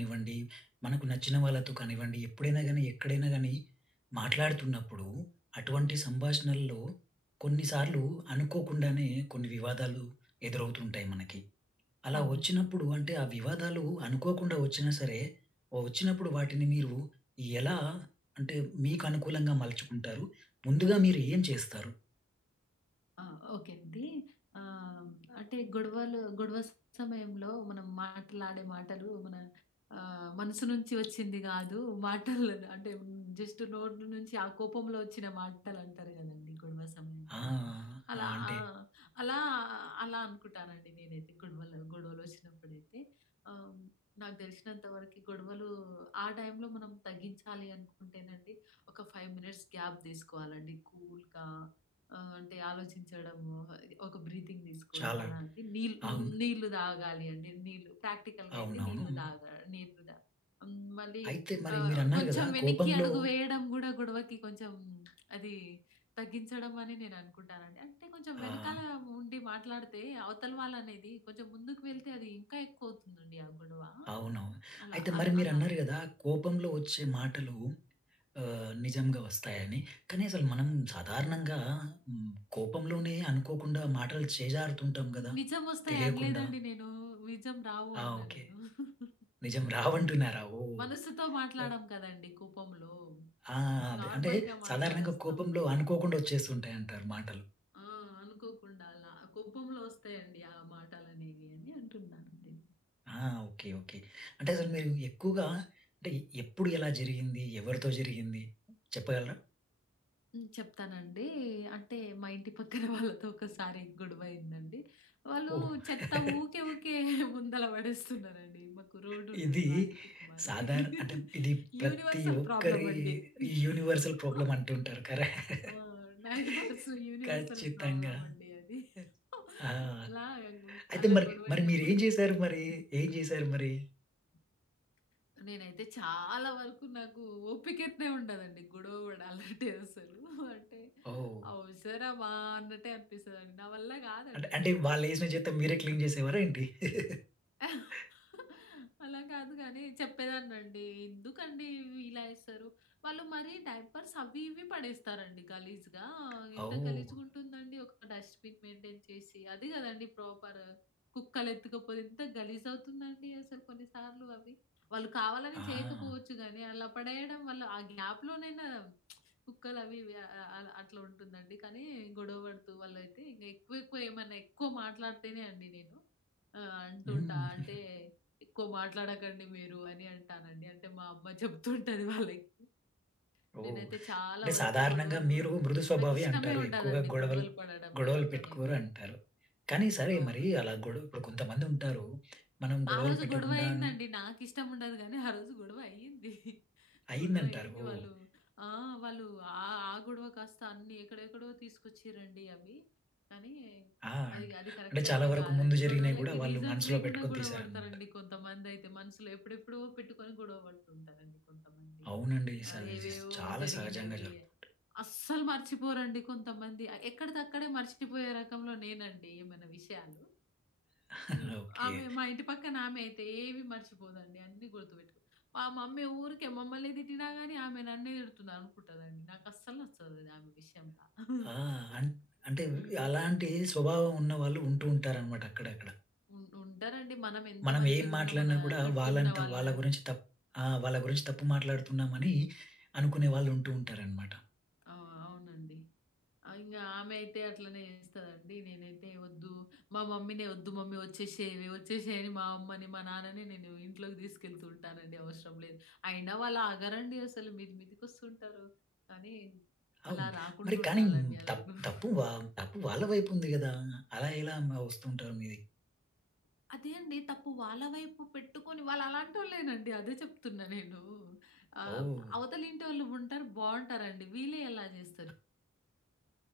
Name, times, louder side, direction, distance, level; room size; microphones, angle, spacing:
voice 1, 0.0-3.6 4.1-5.2 5.5-6.9 7.4-10.1 10.4-11.4 12.0-15.3 15.7-17.1 17.4-18.1 18.4-20.3 20.6-21.9 37.3-38.6 54.9-55.3 56.0-56.3 58.5-59.3 61.2-63.3 68.4-68.8 74.1-77.8 78.3-85.4 85.9-86.5 87.9-88.4 89.4-90.8 91.6-91.7 93.4-97.4 103.1-105.7 106.0-108.5 108.9-109.4 115.5-115.7 116.0-116.1 119.3-125.7 126.5-126.7 127.2-128.3 129.0-129.1 129.6-130.1 130.7-133.8 141.0-141.5 144.3-147.2 147.9-148.0 156.6-157.0 165.6-166.1 177.0-177.5 183.5-184.1 184.4-187.4 187.9-189.2 189.7-193.9 197.1-198.0 204.0-207.9 212.0-214.3 221.1-222.0 231.4-235.9 237.6-240.2 240.5-244.4 260.0-261.6 261.8-265.6 271.9-272.3, equal, 5° right, 1.5 m, -34 dB
voice 2, 23.2-29.5 29.9-37.5 38.1-43.0 43.4-43.9 44.2-51.7 52.1-60.2 60.6-61.4 61.7-74.1 74.8-75.7 85.2-89.1 89.9-90.0 90.8-93.3 93.9-95.4 97.7-102.6 110.3-120.0 120.3-123.8 124.3-124.5 125.7-128.9 129.3-132.1 135.4-144.9 145.3-145.4 147.6-152.7 153.0-160.8 161.1-164.6 164.9-169.2 169.6-176.0 176.5-178.1 178.5-182.4 183.6-185.6 186.0-186.1 186.3-188.8 190.1-190.5 192.9-198.3 198.6-202.8 203.3-203.9 204.3-212.1 212.7-214.4 214.9-220.3 221.3-225.0 225.5-231.8 232.7-233.2 236.3-239.8 244.9-245.8 246.4-258.7 259.1-259.6 260.1-262.1 266.7-275.3, left 3 dB, 80° left, 1.2 m, -42 dB
7.5 x 5.9 x 4.3 m
head